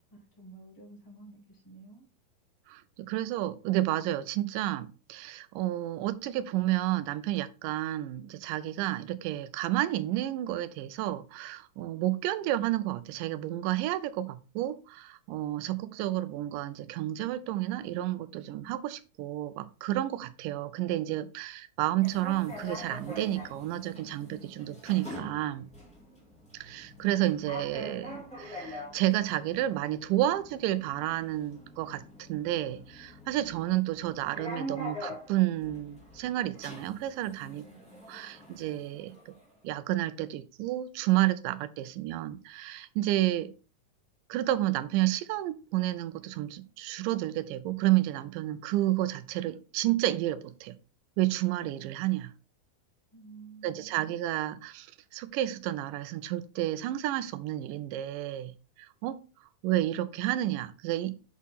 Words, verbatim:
아 정말 어려운 상황에 계시네요. 그래서 네 맞아요. 진짜 어 어떻게 보면 남편이 약간 이제 자기가 이렇게 가만히 있는 거에 대해서 어 못 견뎌 하는 것 같아요. 자기가 뭔가 해야 될 것 같고 어 적극적으로 뭔가 인제 경제 활동이나 이런 것도 좀 하고 싶고 막 그런 것 같아요. 근데 인제 마음처럼 그게 잘 안 되니까 언어적인 장벽이 좀 높으니까. 그래서 인제 제가 자기를 많이 도와주길 바라는 것 같은데 사실 저는 또 저 나름의 너무 바쁜 생활이 있잖아요. 회사를 다니고 인제 또 야근할 때도 있고 주말에도 나갈 때 있으면 인제 그러다 보면 남편이랑 시간 보내는 것도 점점 줄어들게 되고 그러면 이제 남편은 그거 자체를 진짜 이해를 못 해요. "왜 주말에 일을 하냐." 그러니까 이제 음. 자기가 속해 있었던 나라에서는 절대 상상할 수 없는 일인데 어 "왜 이렇게 하느냐." 그러니까 이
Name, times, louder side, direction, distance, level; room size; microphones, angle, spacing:
voice 1, 0.4-2.1 53.1-54.2, right 3 dB, 25° left, 0.4 m, -51 dB
voice 2, 2.7-25.7 26.5-32.0 32.3-37.6 38.1-39.3 39.6-43.5 44.3-50.8 51.2-52.3 53.6-58.5 58.8-59.3 59.6-61.2, right 14 dB, 80° right, 2.1 m, -31 dB
sound 1, 22.0-39.5, left 1 dB, 5° left, 1.1 m, -45 dB
7.3 x 3.8 x 4.1 m
omnidirectional pair, 3.9 m